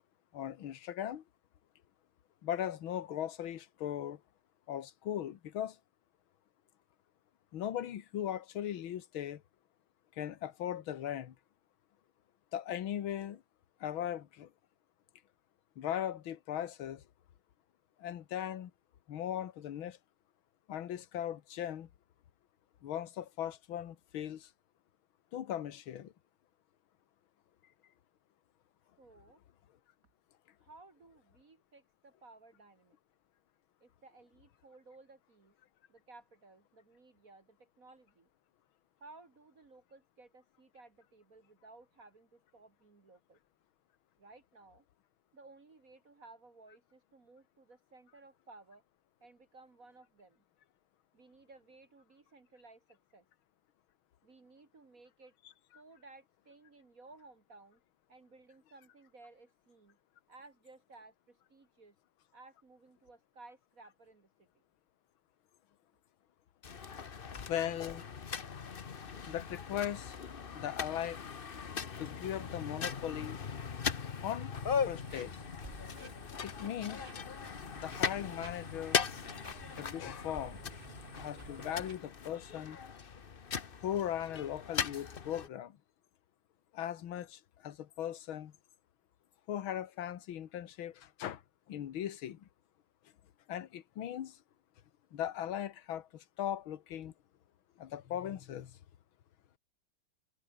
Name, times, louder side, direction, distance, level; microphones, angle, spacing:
voice 1, 0.3-1.2 2.4-4.2 4.7-5.8 7.5-9.4 10.1-11.4 12.5-13.4 13.8-14.5 15.8-17.0 18.0-18.7 19.1-20.0 20.7-21.9 22.8-24.5 25.3-26.1 67.4-68.0 69.3-70.2 70.5-71.2 72.0-73.4 74.2-74.5 74.9-75.3 76.4-77.1 77.7-79.0 79.5-80.6 81.2-82.8 83.8-85.8 86.7-88.5 89.5-91.4 91.7-92.5 93.5-94.4 95.1-97.1 97.8-98.8, left 11 dB, 70° left, 2.1 m, -38 dB
voice 2, 29.0-29.4 30.6-33.0 33.8-35.5 35.9-38.3 39.0-43.4 44.2-44.8 45.3-48.8 49.2-50.4 51.1-53.3 54.2-55.3 55.7-57.8 58.1-60.0 60.3-61.9 62.3-64.5, right 3 dB, 40° right, 2.5 m, -58 dB
sound 1, 66.6-85.5, left 6 dB, 40° left, 0.8 m, -39 dB
sound 2, 74.5-82.0, right 2 dB, 25° right, 4.2 m, -52 dB
omnidirectional pair, 2.3 m